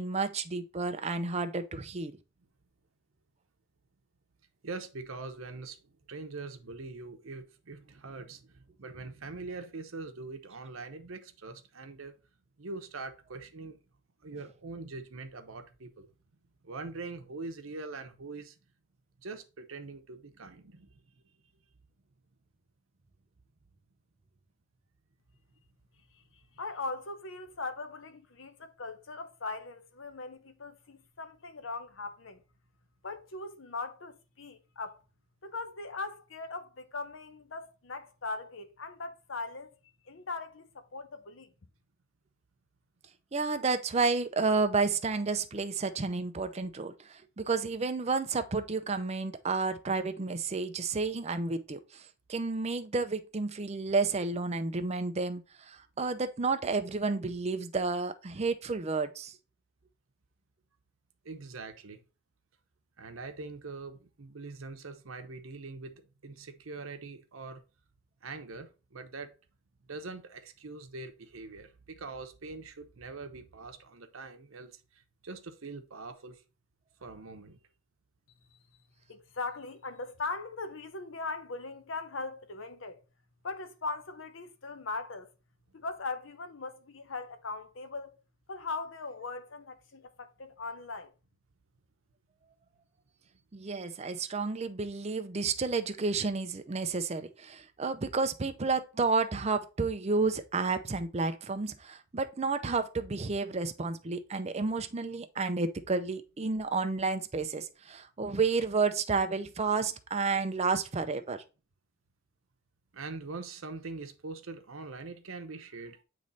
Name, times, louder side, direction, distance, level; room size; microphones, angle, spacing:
voice 1, 0.0-2.2 43.3-59.4 93.5-111.4, right 4 dB, 30° right, 0.5 m, -31 dB
voice 2, 4.6-12.1 12.6-13.8 14.2-16.1 16.6-18.6 19.2-21.0 61.2-62.0 63.0-67.6 68.2-69.3 69.9-76.4 77.0-77.6 112.9-116.0, right 3 dB, 80° right, 0.9 m, -43 dB
voice 3, 26.3-32.4 33.0-35.0 35.4-39.8 40.1-41.5 78.5-78.6 79.1-83.0 83.4-85.3 85.7-88.1 88.5-91.1, left 3 dB, 65° left, 0.8 m, -40 dB
8.7 x 3.2 x 4.0 m
head